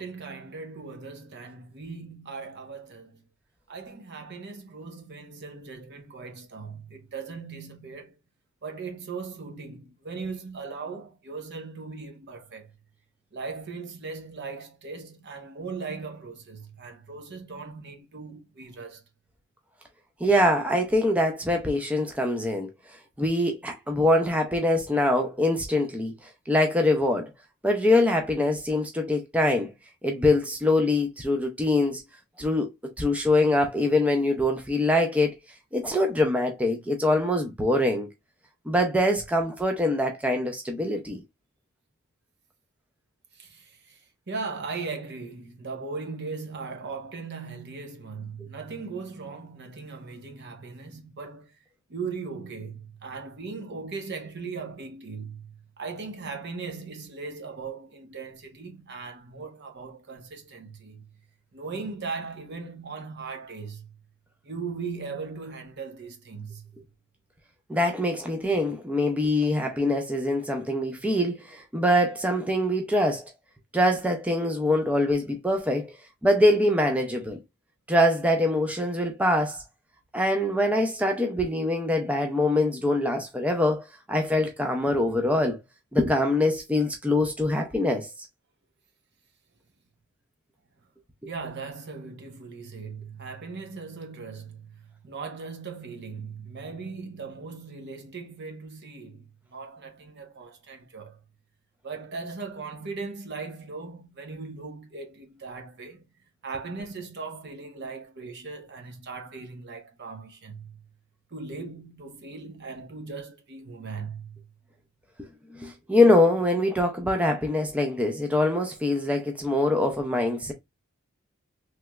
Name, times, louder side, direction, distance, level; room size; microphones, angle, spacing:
voice 1, 0.0-3.2 3.7-8.2 8.6-12.7 13.3-19.0 43.3-44.0 44.3-51.6 51.9-61.1 61.5-64.0 64.4-66.7 91.3-101.2 101.8-106.0 106.4-110.8 111.3-114.5, right 4 dB, 50° right, 0.8 m, -38 dB
voice 2, 20.2-22.7 23.2-27.3 27.6-29.7 30.0-32.0 32.4-32.7 33.0-35.3 35.7-38.1 38.7-41.2 67.7-73.3 73.7-75.9 76.2-77.4 77.9-79.6 80.1-85.6 85.9-88.1 115.5-120.5, left 1 dB, 5° right, 0.4 m, -24 dB
3.2 x 3.0 x 2.3 m
head